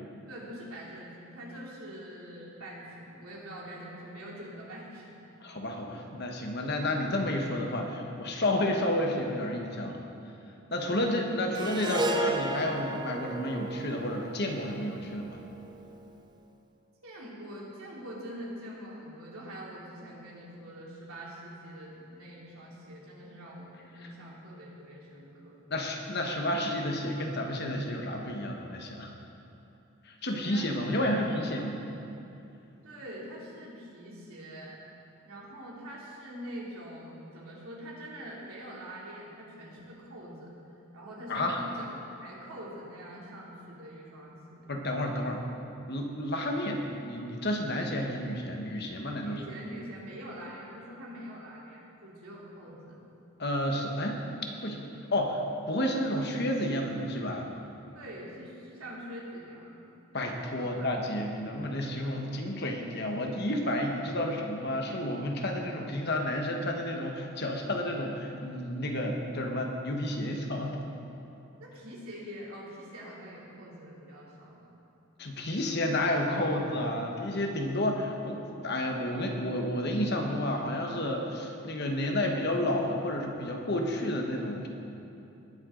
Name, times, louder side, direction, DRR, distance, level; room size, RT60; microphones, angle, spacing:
voice 1, 0.3-5.2 17.0-25.6 26.2-26.5 30.3-31.6 32.8-34.8 35.2-40.6 40.9-41.9 42.2-44.7 49.2-53.0 57.9-59.8 60.6-61.3 71.6-74.6, equal, 85° right, -5 dB, 3.1 m, -44 dB
voice 2, 5.4-10.1 10.7-15.4 24.0-24.1 25.7-29.1 30.0-31.7 41.3-41.6 44.7-45.4 45.9-49.4 53.4-54.2 54.6-55.4 55.7-57.6 60.1-70.8 75.2-84.7, left 1 dB, 50° left, 2 dB, 1.2 m, -31 dB
Harp, 11.5-16.0, right 2 dB, 20° right, 0.5 m, -34 dB
19.5 x 7.9 x 3.9 m, 2.7 s
head